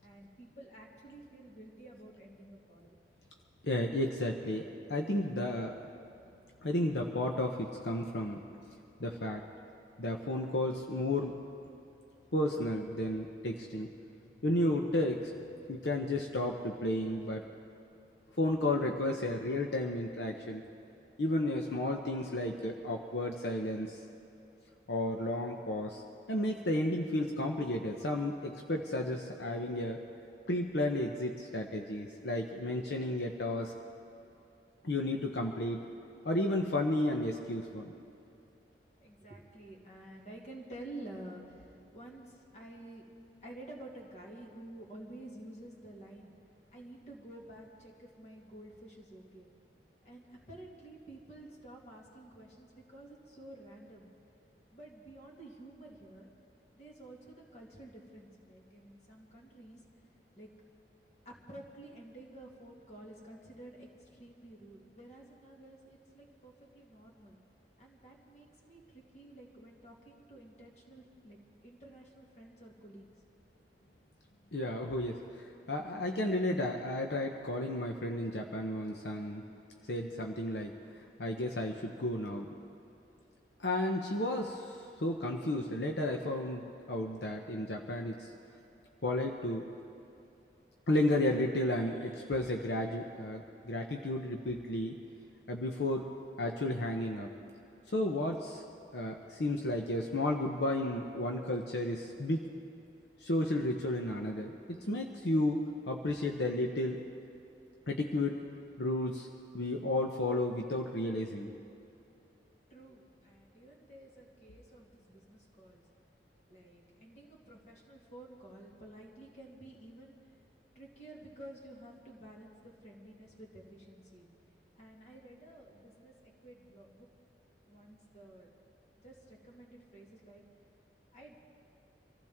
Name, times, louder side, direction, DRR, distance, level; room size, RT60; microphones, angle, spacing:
voice 1, 0.0-2.9 39.0-43.0 43.4-46.3 46.7-49.5 50.0-54.1 54.7-56.3 56.7-59.8 60.4-60.5 61.2-67.4 67.8-71.4 71.6-73.1 112.7-115.8 116.5-120.2 120.7-124.3 124.7-127.1 127.6-128.5 128.9-130.4 131.1-131.3, right 1 dB, 40° left, -2 dB, 2.5 m, -51 dB
voice 2, 3.6-5.8 6.6-8.4 9.0-9.4 10.0-11.4 12.3-13.9 14.4-15.3 15.7-17.4 18.4-20.6 21.2-24.0 24.9-26.0 26.3-30.0 30.5-33.7 34.8-35.8 36.2-37.9 74.5-79.5 79.9-82.5 83.6-88.3 89.0-89.7 90.9-95.0 95.5-96.1 96.4-97.3 97.9-98.6 98.9-102.4 103.2-105.6 105.9-107.0 107.9-108.4 108.8-109.3 109.5-111.5, left 1 dB, 75° left, 2 dB, 0.9 m, -33 dB
25.0 x 15.0 x 3.6 m, 2.7 s
head